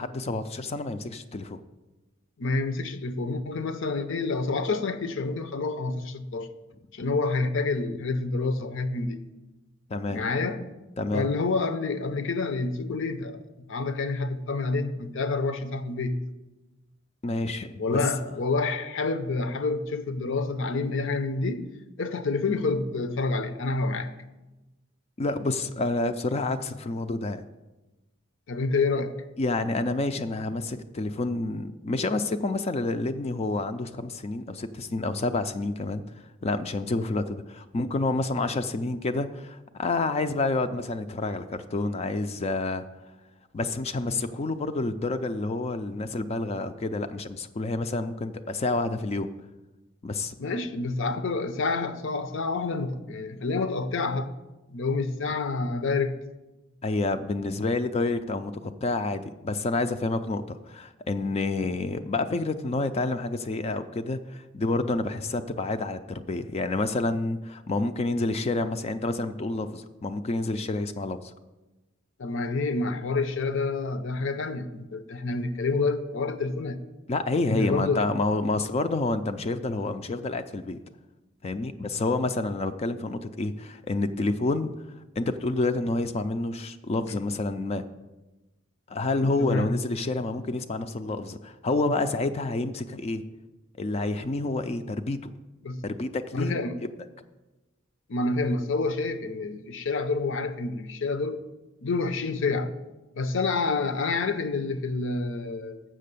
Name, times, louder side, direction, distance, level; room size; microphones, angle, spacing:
voice 1, 0.0-1.6 9.9-10.2 11.0-11.3 17.2-18.0 25.2-27.4 29.4-36.0 36.4-42.8 43.5-49.3 50.0-50.3 56.8-71.3 77.1-80.8 81.4-84.7 85.2-87.9 88.9-93.2 93.8-95.3 95.8-96.6, left 2 dB, 30° left, 0.4 m, -28 dB
voice 2, 2.4-6.5 6.9-9.3 10.1-10.6 11.1-16.2 17.8-21.7 22.0-24.1 28.5-29.2 50.4-54.3 54.7-56.2 72.2-76.8 77.5-78.1 89.4-89.7 95.6-95.8 96.3-96.8 98.1-101.4 101.8-102.7 103.2-105.8, left 3 dB, 65° left, 0.7 m, -28 dB
7.5 x 6.3 x 6.7 m
head